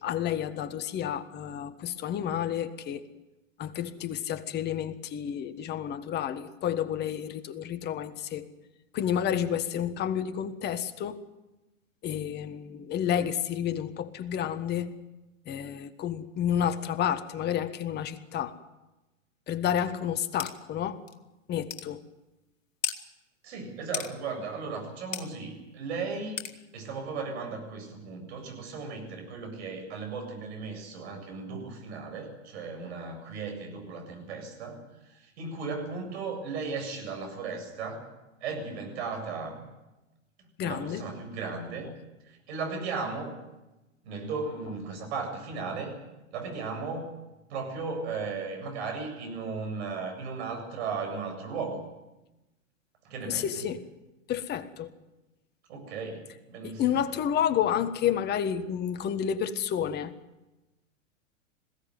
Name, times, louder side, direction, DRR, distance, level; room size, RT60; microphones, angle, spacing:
voice 1, 0.0-3.0 3.6-8.5 8.9-11.2 12.0-14.9 15.4-18.6 19.5-21.0 21.5-22.0 40.6-41.0 53.3-53.8 54.3-54.9 56.6-60.1, left 9 dB, 25° left, 10 dB, 1.5 m, -30 dB
sound 1, 20.4-20.5 21.1-21.2 21.7-21.9 22.8-23.0 23.9-24.1 25.1-25.3 26.4-26.5, left 7 dB, 75° left, 2.0 m, -33 dB
voice 2, 23.4-26.4 26.7-38.1 38.4-39.6 40.4-41.9 42.2-43.3 44.0-45.9 46.3-47.1 47.5-51.8 53.0-53.7 55.7-57.0, right 4 dB, 55° right, 4 dB, 7.8 m, -36 dB
21.0 x 16.5 x 9.4 m, 1.0 s
hypercardioid pair, 115°, 39 cm